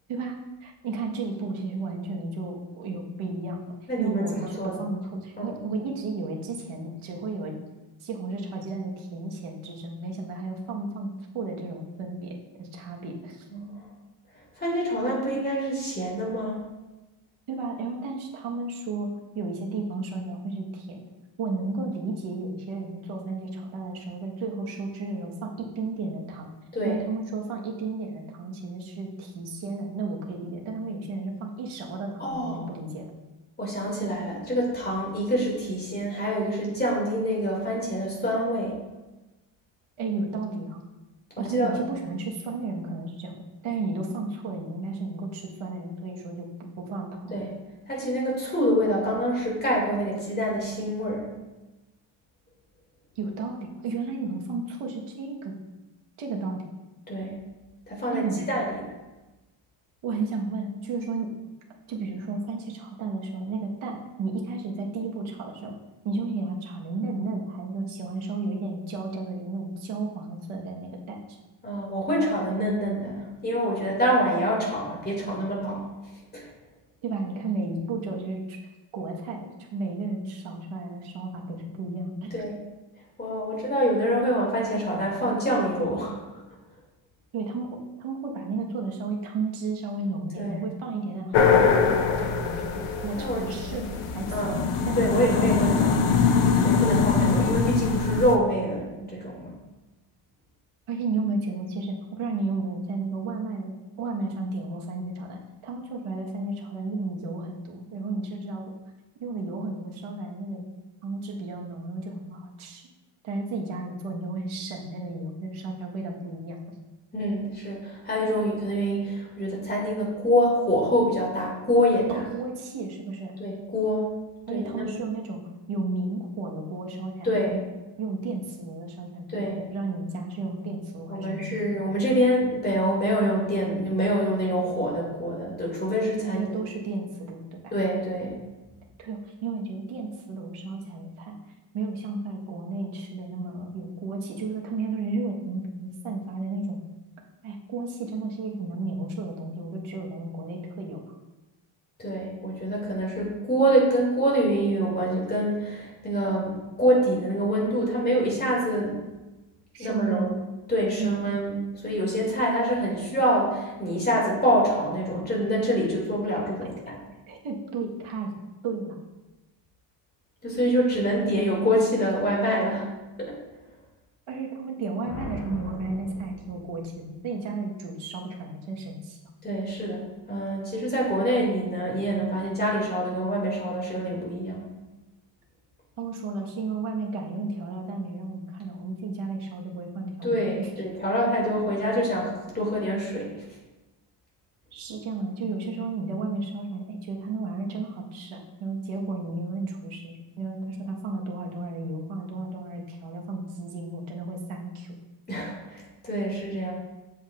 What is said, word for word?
对吧？你看这一步其实完全就有不一样了。那你们怎么做的？我我一直以为之前只会有西红柿炒鸡蛋的甜咸之争，没想到还有放不放醋的这种分别的差别。番茄炒蛋不应该是咸的吗？对吧？然后但是他们说有一些地方烧鸟会是甜，我能够理解有些人做番茄炒蛋的时候，在最后收汁的时候放一丁点的糖。对，他们说放一丁点的糖其实是提鲜的，那我可以理解。但他们有些人是放一勺的糖，哦、我就不理解了。我想起来了，这个糖一个是提鲜，还有一个是降低那个番茄的酸味。哎，有道理啊！我记得有些不喜欢吃酸的人可能是这样，但是你都放错了，你应该是能够吃酸的人，所以说就不不放糖。对，它其实那个醋的味道刚刚是盖过那个鸡蛋的腥味儿。有道理，原来你们放醋是这个这个道理。对，它放在鸡蛋里。我很想问，就是说，就比如说番茄炒蛋的时候，那个蛋，你一开始在第一步炒的时候，你就喜欢炒的嫩嫩的，还是说喜欢稍微有一点焦焦的那种焦黄色的那个蛋？嗯，我会炒的嫩嫩的，因为我觉得待会儿也要炒，别炒那么老，对吧？你看每一步骤就是国菜，就每个人炒出来的烧法都是不一样的。对，我我知道有的人会往番茄炒蛋放酱油。对，他们会他们会把那个做的稍微汤汁稍微浓点，会放一点点。我做的是，嗯，对，我也可以，也不能放太多，因为毕竟不是肉类的这种。而且你有没有觉得，其实我不知道你有没有在那个外卖外卖上点过番茄炒蛋，他们做出来的番茄炒蛋用的油很多，然后你就知道用的油很多，烧出来那个汤汁比较浓，然后就很好吃。但是自己家里做，你就会省那个油，就是烧出来味道不一样。嗯，是，还有一种可能原因，我觉得餐厅的锅火候比较大，锅也大。锅气是不是？对，锅。对，他们是用那种有明火的锅烧出来。对。用电磁炉的烧出来。对。我不知道你们家是用电磁炉还是？我们是，我们这边北欧没有用电，没有用那种火的锅的，对，除非是餐厅。都是电磁炉，对吧？对对。对，因为我觉得电磁炉烧起来的菜没有像在国内吃的那么有锅气，就是说它们那个热散发的那种。哎，锅气真的是一个很难描述的东西，我就只有咱们国内特有。对，我觉得可能是锅的跟锅的原因有关系，跟那个锅底的那个温度，它没有一下子那么容对升温，所以有些菜它是很需要你一下子爆炒那种，这在这里就做不了这种菜。对，太对了。就所以就只能点有锅气的外卖了。而且他们点外卖的时候，你会发现那菜挺有锅气的。自己家里煮烧出来真神奇啊！对，是的，嗯、呃，其实，在国内你呢，你也能发现家里烧的跟外面烧的是有点不一样。他们说了，是因为外面敢用调料，但没让我们看到，我们自己家里烧就不会放调料。对对，调料太多，回家就想多喝点水。是这样的，就有些时候你在外面烧出来，哎，觉得它那玩意儿真好吃，然后结果你一问厨师，然后他说他放了多少多少的油，放了多少多少的调料，放鸡精，我真的会三 Q。对，是这样。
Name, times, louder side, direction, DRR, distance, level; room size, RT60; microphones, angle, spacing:
voice 1, 0.1-7.5 8.0-13.4 17.5-21.1 21.4-26.5 26.8-33.1 40.0-40.8 41.4-43.3 43.6-47.4 53.1-55.5 56.2-56.6 58.1-58.4 60.0-61.3 61.9-65.7 66.0-71.2 77.0-78.6 78.9-82.3 87.3-96.0 100.9-108.7 109.2-110.6 111.0-112.8 113.2-116.6 122.1-123.3 124.5-125.4 125.7-127.6 128.0-131.6 136.2-137.6 139.0-141.4 141.7-146.8 147.4-151.0 159.7-160.3 161.0-161.3 166.6-166.7 167.3-168.3 168.6-168.9 174.3-179.2 186.0-190.7 194.7-204.9, right 3 dB, 75° right, -1 dB, 1.6 m, -33 dB
voice 2, 3.9-4.8 5.4-5.6 13.5-13.8 14.6-16.6 26.7-27.0 32.2-32.6 33.6-38.8 41.4-41.7 47.3-47.5 47.9-51.3 57.1-57.4 57.9-58.7 71.6-75.8 76.3-76.5 82.3-82.5 83.2-86.2 90.4-90.6 93.2-93.9 94.3-94.6 95.0-95.9 96.6-99.5 117.1-122.3 123.4-124.1 124.5-124.9 127.2-127.6 129.3-129.6 131.1-136.6 137.7-138.4 152.0-159.0 159.8-160.3 160.7-167.0 170.4-172.9 173.2-173.4 179.4-184.7 190.2-193.4 205.3-206.7, equal, 20° left, -3 dB, 2.5 m, -26 dB
sound 1, 91.3-98.4, left 5 dB, 80° left, 0.8 m, -23 dB
sound 2, 175.0-177.0, left 2 dB, 35° left, 1.1 m, -39 dB
7.7 x 7.5 x 2.5 m, 1.1 s
cardioid pair, 140°, 49 cm